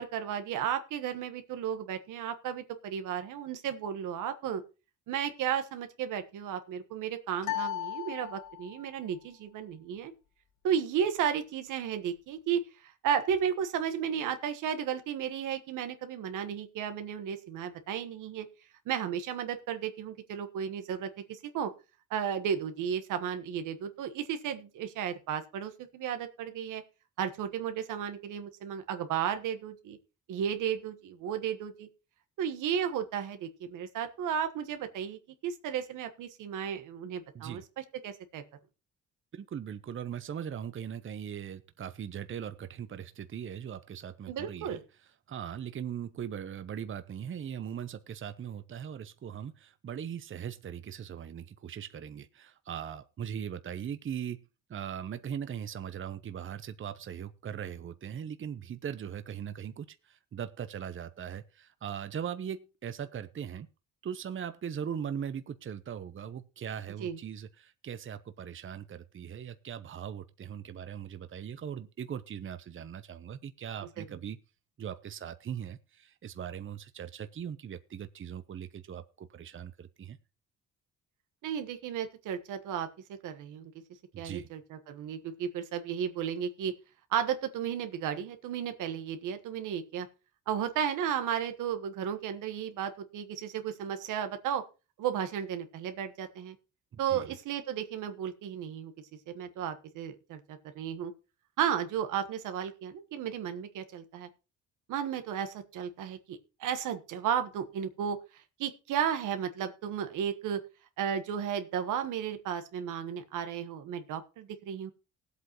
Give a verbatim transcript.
करवा दिया। आपके घर में भी तो लोग बैठे हैं, आपका भी तो परिवार है, उनसे बोल लो आप। मैं क्या समझ के बैठे हो आप मेरे को? मेरे काम-धाम नहीं है, मेरा वक़्त नहीं है, मेरा निजी जीवन नहीं है। तो ये सारी चीज़ें हैं देखिए कि अ, फिर मेरे को समझ में नहीं आता शायद गलती मेरी है कि मैंने कभी मना नहीं किया, मैंने उन्हें सीमाएँ बताई नहीं हैं। मैं हमेशा मदद कर देती हूँ कि चलो कोई नहीं ज़रूरत है किसी को अ, दे दो जी ये सामान ये दे दो। तो इसी से शायद पास-पड़ोसियों की भी आदत पड़ गई है। हर छोटे-मोटे सामान के लिए मुझसे माँग अखबार दे दो जी, ये दे दो जी, वो दे दो जी। तो ये होता है देखिए मेरे साथ। तो आप मुझे बताइए कि किस तरह से मैं अपनी सीमाएँ उन्हें बताऊँ, जी। स्पष्ट कैसे तय करूँ? बिल्कुल, बिल्कुल और मैं समझ रहा हूँ कहीं न कहीं ये काफ़ी जटिल और कठिन परिस्थिति है जो आपके साथ में हो रही है। बिल्कुल। हाँ, लेकिन कोई ब बड़ी बात नहीं है, ये अमूमन सबके साथ में होता है और इसको हम बड़े ही सहज तरीके से समझने की कोशिश करेंगे। अ, मुझे ये बताइए कि अ, मैं कहीं न कहीं समझ रहा हूँ कि बाहर से तो आप सहयोग कर रहे होते हैं, लेकिन भीतर जो है कहीं न कहीं कुछ दबता चला जाता है। अ, जब आप ये ऐसा करते हैं, तो उस समय आपके ज़रूर मन में भी कुछ चलता होगा, वो क्या है वो जी। चीज़? कैसे आपको परेशान करती है या क्या भाव उठते हैं उनके बारे में मुझे बताइएगा और एक और चीज़ मैं आपसे जानना चाहूँगा कि क्या आपने ज़रूर। कभी जो आपके साथी हैं, इस बारे में उनसे चर्चा की उनकी व्यक्तिगत चीज़ों को लेके जो आपको परेशान करती हैं? नहीं देखिए, मैं तो चर्चा तो आप ही से कर रही हूँ, किसी से क्या जी। ही चर्चा करूँगी क्योंकि फिर सब यही बोलेंगे कि आदत तो तुम्ही ने बिगाड़ी है, तुम्ही ने पहले ये दिया, तुम्ही ने ये किया। अब होता है ना हमारे तो घरों के अंदर यही बात होती है, किसी से कोई समस्या बताओ, वो भाषण देने पहले बैठ जाते हैं। तो जी। इसलिए तो देखिए मैं बोलती ही नहीं हूँ किसी से, मैं तो आप ही से चर्चा कर रही हूँ। हाँ, जो आपने सवाल किया ना कि मेरे मन में क्या चलता है, मन में तो ऐसा चलता है कि ऐसा जवाब दूँ इनको कि क्या है मतलब तुम एक अ, जो है दवा मेरे पास में माँगने आ रहे हो, मैं डॉक्टर दिख रही हूँ।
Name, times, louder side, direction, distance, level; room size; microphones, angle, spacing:
voice 1, 0.0-4.6 5.1-10.1 10.6-18.5 18.9-21.7 22.1-26.8 27.2-30.0 30.3-31.9 32.4-38.4 44.3-44.8 67.0-67.2 74.0-74.1 81.4-83.7 84.2-86.7 87.1-90.1 90.5-94.6 95.0-96.5 97.0-98.9 99.3-101.1 101.6-104.3 104.9-108.2 108.6-110.6 111.0-114.9, right 8 dB, 85° right, 1.4 m, -34 dB
sound 1, 7.4-8.9, left 12 dB, 85° left, 1.3 m, -36 dB
voice 2, 39.3-44.8 45.3-54.4 54.7-63.7 64.0-74.4 74.8-80.2 84.1-84.5 97.1-97.3, right 8 dB, 40° right, 0.8 m, -40 dB
19.0 x 8.2 x 3.1 m
cardioid pair, 90°, 30 cm